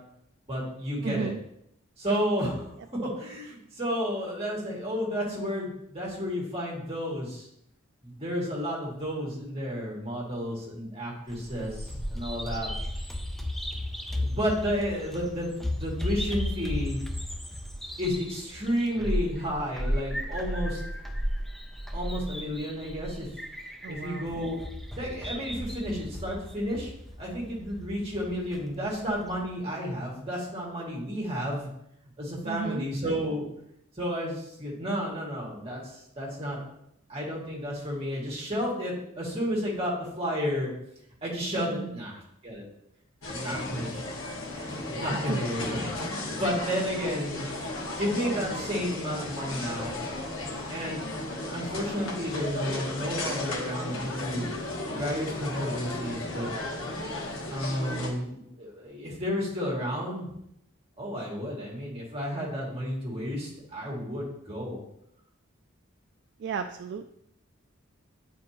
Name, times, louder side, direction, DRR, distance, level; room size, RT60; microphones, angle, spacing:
voice 1, 0.5-1.3 2.0-2.7 3.0-7.5 8.0-12.7 14.1-17.0 18.0-20.8 21.9-23.3 23.9-24.6 25.0-26.9 27.2-31.7 32.2-33.5 34.0-36.6 37.1-40.7 41.2-42.6 43.3-44.0 44.5-47.5 47.8-50.0 50.7-51.1 51.4-54.5 55.0-56.5 57.5-60.3 61.0-64.8, equal, 30° right, -4 dB, 2.2 m, -32 dB
voice 2, 1.0-1.4 23.8-24.2 32.4-32.9 41.7-42.0 45.1-45.4 66.4-67.1, right 6 dB, 60° right, 7 dB, 0.3 m, -34 dB
Bird vocalization bird call bird song, 11.3-29.4, equal, ahead, 0.5 m, -35 dB
sound 1, 43.2-58.1, left 2 dB, 75° left, 1.2 m, -35 dB
8.5 x 4.5 x 3.0 m, 0.76 s
head